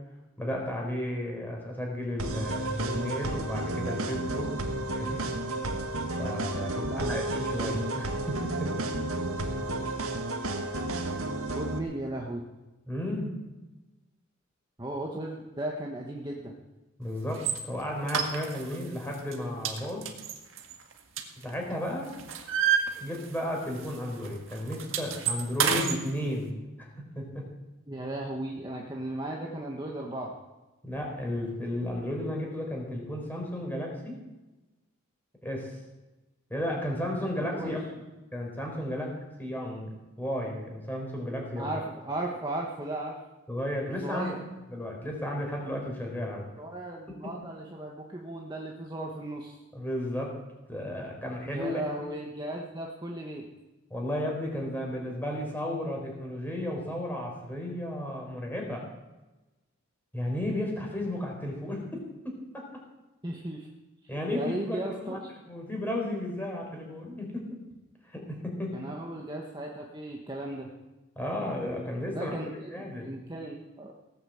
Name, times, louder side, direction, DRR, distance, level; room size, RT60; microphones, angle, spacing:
voice 1, 0.4-4.5 4.9-5.2 6.2-8.7 12.9-13.3 17.0-20.1 21.4-22.1 22.9-26.9 27.1-27.4 30.8-34.2 35.4-35.8 36.5-37.8 38.3-41.7 43.5-44.3 44.7-46.4 47.2-47.3 49.7-50.3 50.7-51.7 53.9-58.9 60.1-62.6 64.1-65.2 65.5-67.6 68.0-68.8 71.2-73.2, left 1 dB, 10° left, -1 dB, 4.6 m, -33 dB
sound 1, 2.2-11.8, right 2 dB, 80° right, 1.7 m, -32 dB
voice 2, 11.5-12.4 14.8-16.5 27.9-30.3 37.4-37.7 41.6-43.2 43.9-44.4 46.6-49.6 51.5-53.4 63.2-63.7 64.3-65.2 68.7-70.7 72.1-73.9, right 1 dB, 20° right, -1 dB, 1.5 m, -36 dB
sound 2, 17.3-17.6 18.1-18.8 19.1-19.4 19.6-21.7 22.0-23.5 23.8-24.0 24.2-26.0, right 7 dB, 65° right, 1.9 m, -29 dB
18.0 x 9.0 x 7.9 m, 1.1 s
head